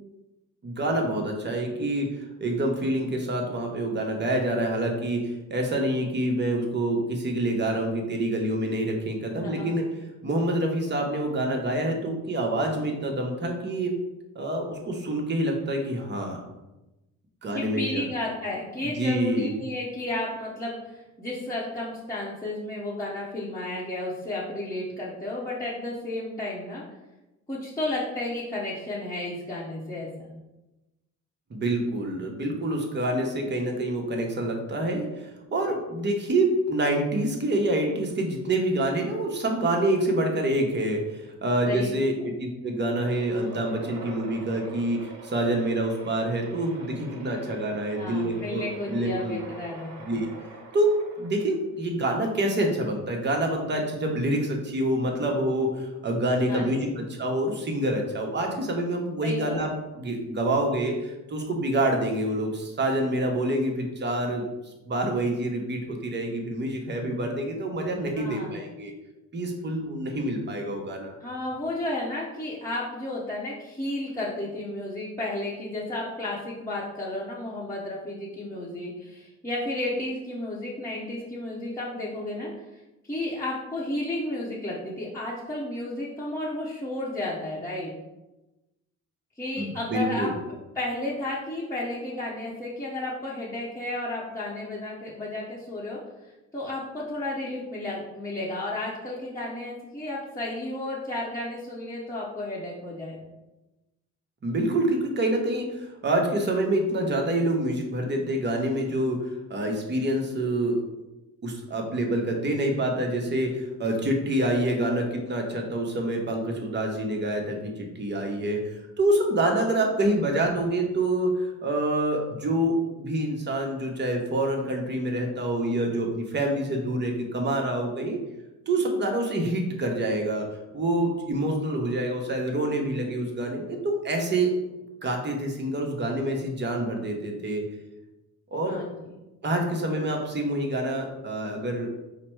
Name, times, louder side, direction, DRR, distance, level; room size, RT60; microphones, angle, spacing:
voice 1, 0.6-9.8 10.2-13.9 14.3-16.4 17.4-18.1 18.8-19.6 31.5-42.1 42.4-49.4 50.0-50.3 50.7-50.9 51.2-64.4 64.8-68.9 69.3-71.1 89.6-90.4 104.4-110.8 111.4-128.2 128.7-130.5 130.7-134.5 135.0-137.6 138.5-138.8 139.4-141.9, right 1 dB, 35° right, 1 dB, 1.0 m, -27 dB
voice 2, 9.4-9.7 17.5-26.8 27.5-30.3 41.6-41.9 48.0-49.9 56.5-56.9 59.2-59.6 68.1-68.6 71.2-82.5 83.1-87.9 89.4-90.3 90.7-96.0 96.5-103.2 138.6-139.1, left 1 dB, 10° left, -7 dB, 0.9 m, -32 dB
sound 1, 43.0-51.8, right 2 dB, 60° right, 1.1 m, -44 dB
4.9 x 2.1 x 4.6 m, 1.0 s
cardioid pair, 90°, 30 cm